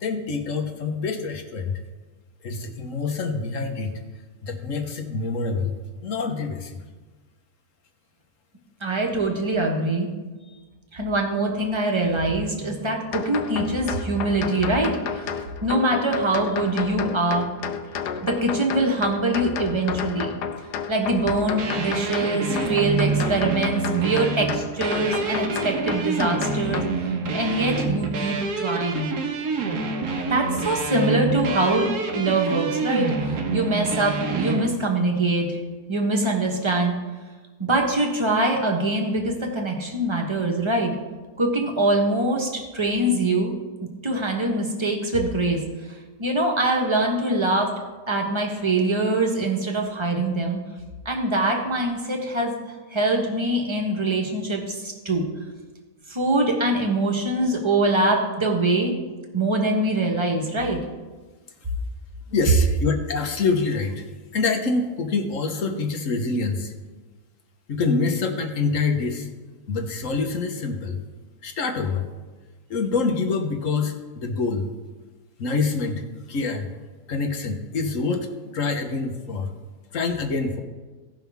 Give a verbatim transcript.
then take out from best restaurant. It's the emotion behind it that makes it memorable, not the recipe. I totally agree. And one more thing I realized is that cooking teaches humility, right? No matter how good you are, the kitchen will humble you eventually. Like the burned dishes, failed experiments, weird textures, unexpected disasters, and yet you keep trying. That's so similar to how love works, right? You mess up, you miscommunicate, you misunderstand, but you try again because the connection matters, right? Cooking almost trains you to handle mistakes with grace. You know, I have learned to laugh at my failures instead of hiding them, and that mindset has helped me in relationships too. Food and emotions overlap the way more than we realize, right? Yes, you are absolutely right. And I think cooking also teaches resilience. You can mess up an entire dish, but the solution is simple. Start over. You don't give up because the goal, nourishment, care, connection is worth try again for trying again for.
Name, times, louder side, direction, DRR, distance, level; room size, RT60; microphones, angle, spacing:
voice 1, 0.0-1.8 2.4-3.9 4.4-5.7 6.0-6.8 62.3-64.1 64.3-66.7 67.7-69.3 69.7-71.0 71.4-72.1 72.7-74.7 75.4-76.0 76.3-76.7 77.1-79.5 79.9-80.6, left 4 dB, 55° left, 5 dB, 1.3 m, -26 dB
voice 2, 8.8-10.1 10.9-15.3 15.6-17.5 18.2-20.3 20.9-29.1 30.3-35.6 35.9-37.0 37.6-40.9 41.4-43.5 44.0-45.6 46.2-47.7 48.1-50.6 51.0-55.2 56.1-58.9 59.3-60.8, right 2 dB, 20° right, 1 dB, 1.2 m, -23 dB
sound 1, 13.1-26.9, left 7 dB, 80° left, 1.2 m, -31 dB
sound 2, 21.6-34.6, right 4 dB, 70° right, 1.5 m, -27 dB
16.5 x 5.6 x 3.5 m, 1.3 s
omnidirectional pair, 1.8 m